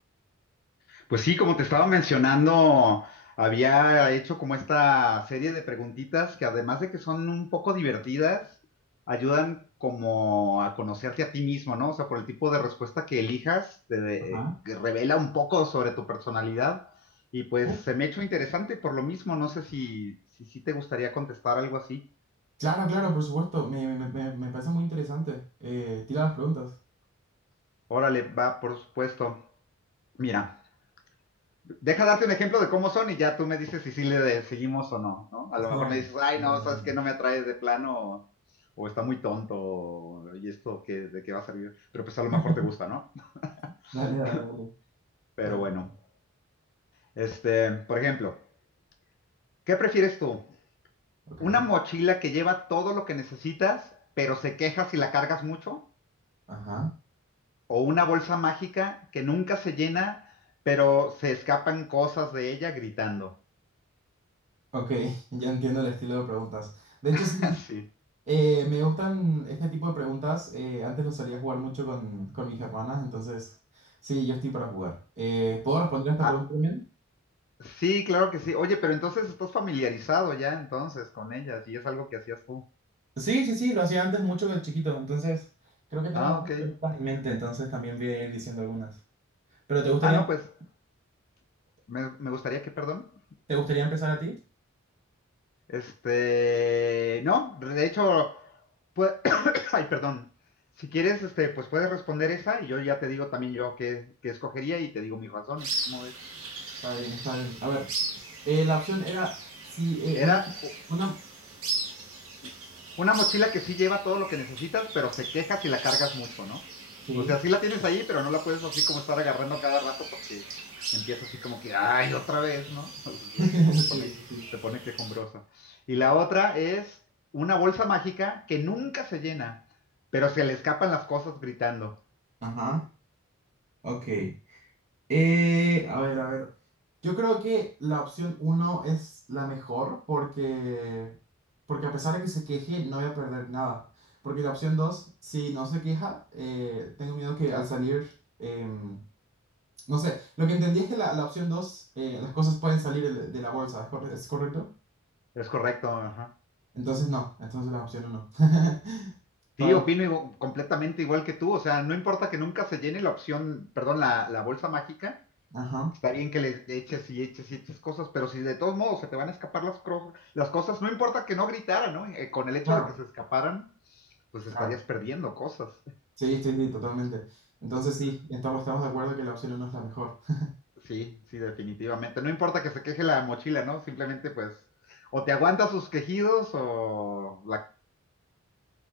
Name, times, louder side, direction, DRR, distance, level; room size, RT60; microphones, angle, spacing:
voice 1, 0.9-8.5 9.1-16.9 17.3-20.2 20.7-22.0 27.9-29.4 30.2-30.5 31.7-38.2 38.8-41.7 41.9-43.0 43.4-43.5 43.8-44.0 44.2-44.4 45.4-45.9 47.2-48.4 49.7-50.4 51.4-53.9 54.2-55.8 57.7-60.2 60.7-63.3 67.1-67.8 76.2-76.3 77.6-82.6 86.2-86.7 90.0-90.4 91.9-93.0 95.7-98.5 99.0-100.2 100.8-106.1 110.1-110.5 113.0-116.6 117.1-120.4 120.9-123.4 123.9-124.1 124.5-125.3 125.6-126.9 127.3-129.6 130.1-131.9 155.4-156.3 159.6-165.1 166.0-172.8 173.3-173.7 174.3-175.7 180.9-184.5 185.1-187.6, left 5 dB, 45° left, 5 dB, 0.3 m, -27 dB
voice 2, 22.6-26.7 35.7-36.0 36.4-36.9 42.3-42.7 43.9-44.7 45.4-45.6 51.4-51.6 56.5-56.9 64.7-66.7 67.0-67.6 68.3-73.5 74.0-76.8 83.2-85.4 85.9-88.9 89.7-90.3 93.5-94.4 106.8-107.9 108.4-109.3 109.8-110.4 110.9-111.1 117.1-117.3 123.4-124.4 132.4-132.8 133.8-134.6 135.1-136.5 137.0-141.1 141.7-143.8 144.2-148.1 148.4-149.0 149.9-154.7 156.7-159.1 159.6-159.8 165.5-165.9 172.7-172.9 174.5-174.7 176.2-177.3 177.6-180.5, right 2 dB, 35° right, -2 dB, 0.9 m, -28 dB
sound 1, 105.6-125.2, right 3 dB, 80° right, 0.7 m, -36 dB
4.2 x 2.2 x 2.3 m, 0.33 s
head